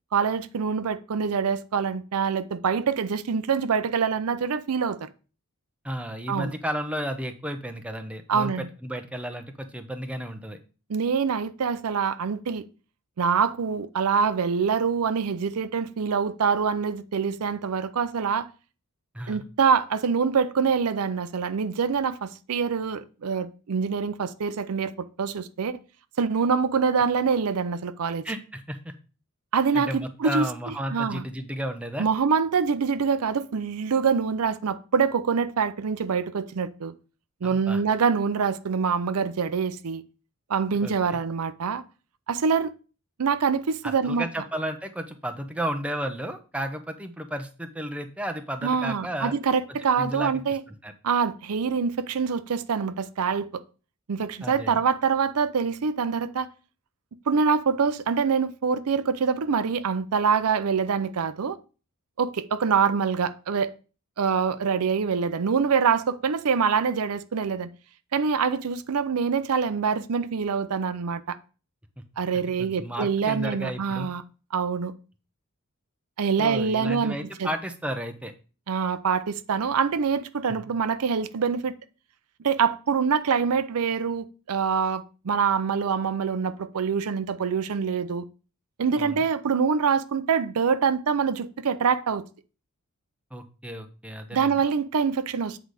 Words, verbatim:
కాలేజ్‌కి నూనె పెట్టుకొని జడేసుకోవాలంటున్నా, లేకపోతే బయటకి జస్ట్ ఇంట్లో నుంచి బయటకెళ్ళాలన్నా కూడా ఫీలవుతారు. ఆ! ఈ అవును. మధ్య కాలంలో అది ఎక్కువైపోయింది కదండీ. నూనె అవునండి. పెట్టుకొని బయటికెళ్ళాలంటే కొంచెం ఇబ్బందిగానే ఉంటది. నేనైతే అసల అంటిల్ నాకు అలా వెళ్లరు అని హెజిటేట్ అండ్ ఫీల్ అవుతారు అనేది తెలిసేంత వరకు అసల ఆ! ఎంత అసలు నూనె పెట్టుకునే ఎళ్ళేదాన్నసల. నిజంగా నా ఫస్ట్ ఇయర్ ఆహ్, engineering first year, second year photos చూస్తే అసలు నూనె అమ్ముకునే దానిలోనే ఎళ్ళేదాన్నసలు కాలేజ్‌కి. అది అంటే నాకిప్పుడు మొత్తం చూస్తే మొహం అంతా ఆ! జిడ్డు జిడ్డుగా ఉండేదా? మొహమంతా జిడ్డు జిడ్డుగా కాదు. ఫుల్లుగా నూనె రాసుకొని అప్పుడే కోకోనట్ ఫ్యాక్టరీ నుంచి బయటకొచ్చినట్టు అబ్బా! నున్నగా నూనె రాసుకొని మా అమ్మగారు జడేసి ఓకే. పంపించేవారనమాట. అసల అసలుగా నాకనిపిస్తదనమాట. చెప్పాలంటే కొంచెం పద్ధతిగా ఉండేవాళ్ళు. కాకపోతే ఇప్పుడు పరిస్థితుల రీత్యా అది ఆ! పద్ధతి కాక అది కరెక్ట్ కొంచెం కాదు. క్రింజ్‌లాగా అంటే తీసుకుంటున్నారు. ఆ హెయిర్ ఇన్ఫెక్షన్స్ వచ్చేస్తాయన్నమాట. Scalp infections. అది అదే అండి. తర్వాత తర్వాత తెలిసి దాని తర్వాత ఇప్పుడు నేను ఆ ఫోటోస్ అంటే నేను ఫోర్త్ ఇయర్‌కొచ్చేటప్పటికి మరీ అంతలాగా వెళ్ళేదాన్ని కాదు. ఓకే. ఒక నార్మల్‌గా వె ఆహ్, రెడీ అయ్యి వెళ్ళేదాన్ని. నూనె వే రాసుకోకపోయినా సేమ్ అలానే జడేసుకొని ఎళ్ళేదాన్ని. కానీ అవి చూసుకున్నప్పుడు నేనే చాలా ఎంబారస్మెంట్ ఫీల్ అవుతానన్నమాట. అంటే అరెరే! కొంచెం మార్పు ఎట్లెళ్ళాను నేను చెందారుగా ఆ! ఇప్పుడు. అవును. సో, ఎలా ఎళ్ళాను ఇలాంటివైతే అనిపిచ్చేది. పాటిస్తారైతే. ఆ! పాటిస్తాను. అంటే నేర్చుకుంటాను. హ్మ్. ఇప్పుడు మనకి హెల్త్ బెనిఫిట్ అంటే అప్పుడున్న క్లైమేట్ వేరు. ఆహ్, మన అమ్మలు, అమ్మమ్మలు ఉన్నప్పుడు పొల్యూషన్ ఇంత పొల్యూషన్ లేదు. అవును. ఎందుకంటే ఇప్పుడు నూనె రాసుకుంటే డర్ట్ అంతా మన జుట్టుకి అట్రాక్ట్ అవుతది. ఓకే. ఓకే. అదేలెండి. దానివల్ల ఇంకా ఇన్ఫెక్షన్ ఒస్తది.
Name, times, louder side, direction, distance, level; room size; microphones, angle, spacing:
voice 1, 0.1-5.1 6.3-6.5 8.3-8.7 10.9-12.7 13.2-18.5 19.3-25.8 26.2-28.3 29.5-30.5 30.9-31.3 32.0-36.9 37.4-40.0 40.5-41.8 42.3-42.7 43.2-44.3 48.6-50.6 51.0-53.6 54.1-56.5 57.3-61.6 62.2-63.7 64.2-67.7 68.1-71.4 72.2-74.2 74.5-74.9 76.2-77.5 78.7-81.8 82.4-88.3 88.8-92.2 94.3-95.6, right 6 dB, 80° right, 0.5 m, -25 dB
voice 2, 5.8-10.6 19.1-19.4 28.2-28.9 29.7-32.1 37.4-37.8 40.8-41.2 43.8-49.3 50.0-50.6 50.8-50.9 54.4-54.8 72.3-74.1 76.4-78.3 80.5-80.7 89.0-89.2 93.3-94.6, equal, 5° right, 0.6 m, -33 dB
8.2 x 4.0 x 4.8 m
head